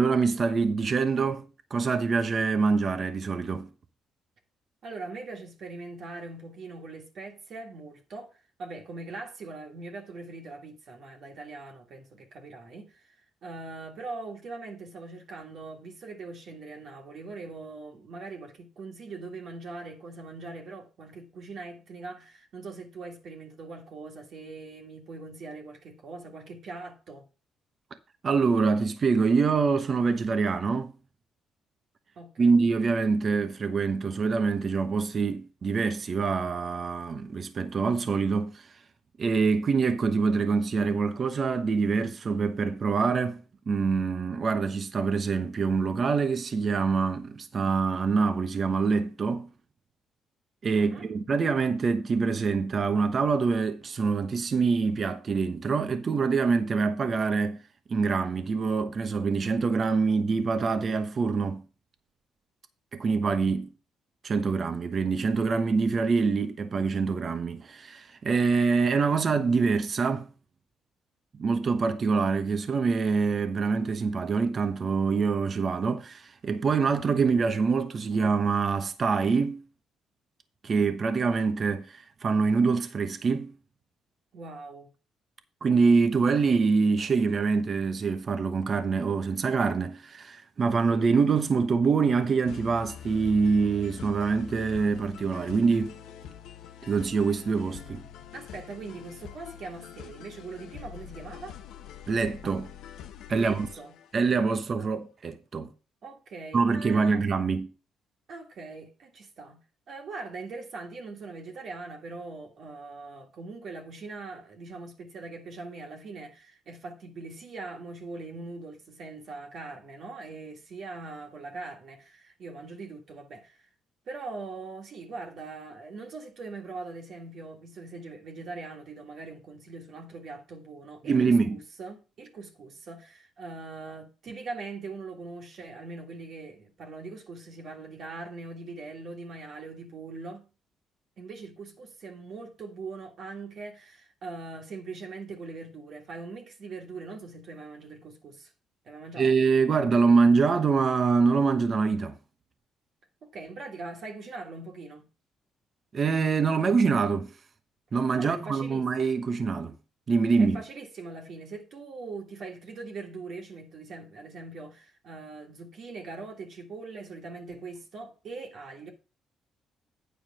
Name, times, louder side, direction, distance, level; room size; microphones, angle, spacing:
voice 1, 0.0-1.4 1.7-3.7 28.2-30.9 32.4-38.7 39.2-49.5 50.6-57.6 57.9-61.6 62.9-63.7 64.2-70.3 71.4-79.6 80.6-83.5 85.6-95.9 96.8-98.0 102.1-102.7 103.3-103.7 104.1-105.7 106.5-107.7 131.0-131.6 149.2-152.2 155.9-157.3 157.9-159.7 160.1-160.6, right 5 dB, 45° right, 1.0 m, -25 dB
voice 2, 4.8-8.3 8.6-13.2 13.4-27.3 32.2-32.5 50.8-51.1 84.3-84.9 98.3-101.6 103.4-104.0 104.8-104.9 106.0-107.2 108.3-123.7 124.1-140.5 141.2-148.5 148.8-149.4 153.2-155.1 158.2-159.1 160.4-168.9, right 3 dB, 60° right, 1.9 m, -41 dB
sound 1, 92.4-104.3, left 9 dB, 85° left, 0.9 m, -45 dB
9.1 x 4.7 x 6.2 m
cardioid pair, 90°, 0 cm